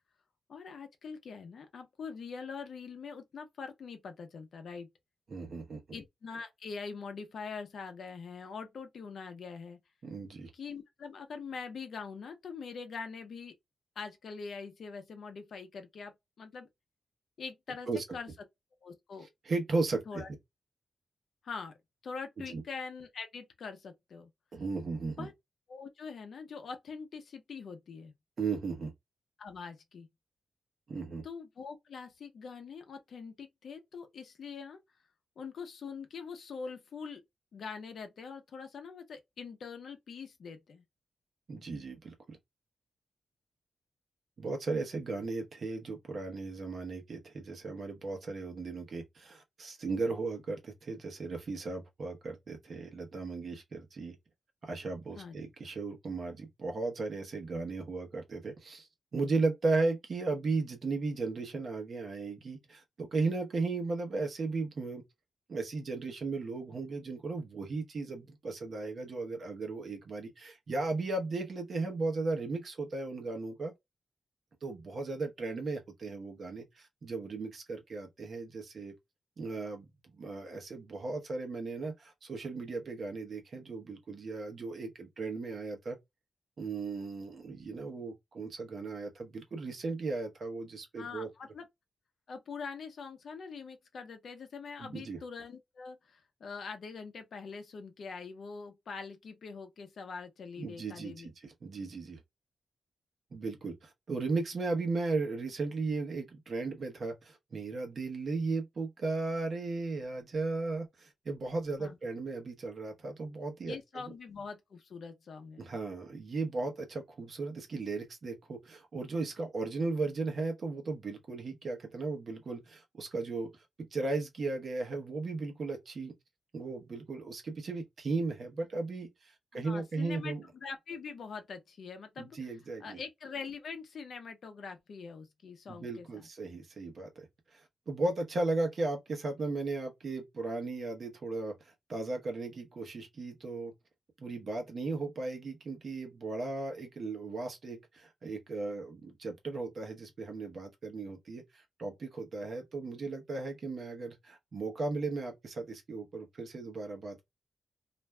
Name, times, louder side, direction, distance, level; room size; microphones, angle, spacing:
voice 1, 0.5-4.9 5.9-9.8 10.5-13.5 14.0-16.7 17.4-17.9 18.1-18.3 18.8-19.3 20.1-20.3 21.4-21.7 22.0-24.3 25.2-25.3 25.7-28.1 29.4-30.1 31.2-34.8 35.4-37.2 37.5-40.8 55.2-55.4 91.0-91.7 92.3-101.3 111.8-112.0 113.6-115.6 129.5-132.4 132.8-136.2, left 5 dB, 60° left, 0.6 m, -43 dB
voice 2, 5.3-6.0 10.0-10.5 17.9-18.0 19.4-20.2 22.5-22.6 24.5-25.3 28.4-28.9 30.9-31.2 41.5-42.4 44.4-54.2 54.6-65.0 65.5-73.7 74.6-78.9 79.4-79.9 80.1-86.0 86.6-91.3 94.8-95.2 100.6-102.2 103.3-114.0 115.6-123.5 123.9-126.1 126.5-130.4 132.2-133.0 135.7-143.7 144.2-157.2, right 3 dB, 45° right, 0.8 m, -36 dB
2.5 x 2.2 x 3.2 m
wide cardioid pair, 170°, 0 cm